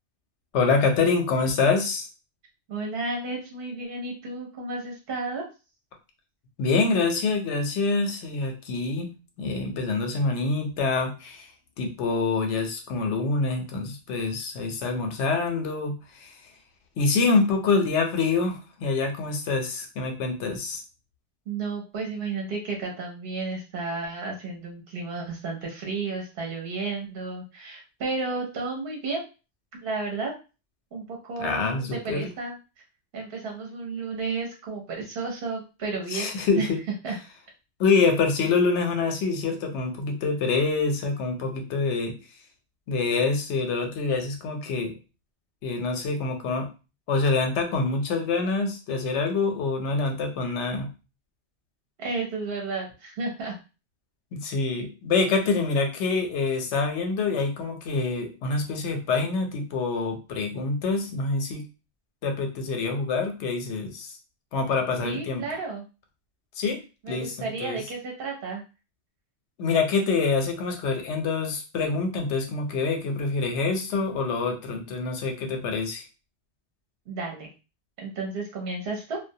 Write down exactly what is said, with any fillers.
Hola, Katherine, ¿cómo estás? Hola Alex, muy bien. ¿Y tú cómo has estado? Bien, gracias, gracias. Eh, aquí eh, empezando semanita, tipo ya es como lunes, entonces pues ahí está almorzando. Y sí, un poco el día frío. ¿Y allá cómo estás? ¿Qué me cuentas? No, pues imagínate que acá también está haciendo un clima bastante frío, está lloviendo, pero todo muy bien, la verdad. Un poco Ah, de súper. pereza. Empezamos un lunes como perezoso, pero bien. Uy, de por sí los lunes son así, ¿cierto? Como un poquito de pereza, como un poquito de, de esto y de lo otro, y a veces como que, eh, no sé, como que uno o se levanta con muchas ganas de hacer algo o no se levanta con nada. Eso es verdad. Sí, ve, Katherine, mira que eh, estaba viendo y hay como que una especie de página tipo preguntas, no sé si te apetecería jugar, ¿qué dices? Como para pasar el Sí, tiempo. claro. ¿Sí? Me Listo, gustaría. ¿De qué entonces. se trata? Mira que te hace como escoger en dos preguntas, entonces como que ve, ¿qué prefieres esto o lo otro? Entonces no sé qué te parece. Dale. Entonces, ¿comienzas tú?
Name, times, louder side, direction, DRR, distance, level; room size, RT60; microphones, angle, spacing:
voice 1, 0.5-2.1 6.6-9.1 9.4-11.5 11.8-16.4 17.0-20.8 31.4-32.3 36.1-36.8 37.8-42.2 42.9-45.0 45.6-46.7 47.1-50.9 54.3-61.7 62.2-64.2 64.5-65.4 66.6-66.8 67.1-67.8 69.6-76.0, left 4 dB, 80° left, 4 dB, 0.9 m, -26 dB
voice 2, 2.7-5.4 21.5-29.2 29.8-30.3 30.9-32.6 33.1-36.3 36.6-36.7 37.0-37.2 52.0-53.5 65.0-65.8 67.0-68.6 77.1-77.5 78.0-79.2, right 3 dB, 60° right, 0 dB, 0.8 m, -32 dB
2.2 x 2.1 x 2.6 m, 0.31 s
omnidirectional pair, 1.2 m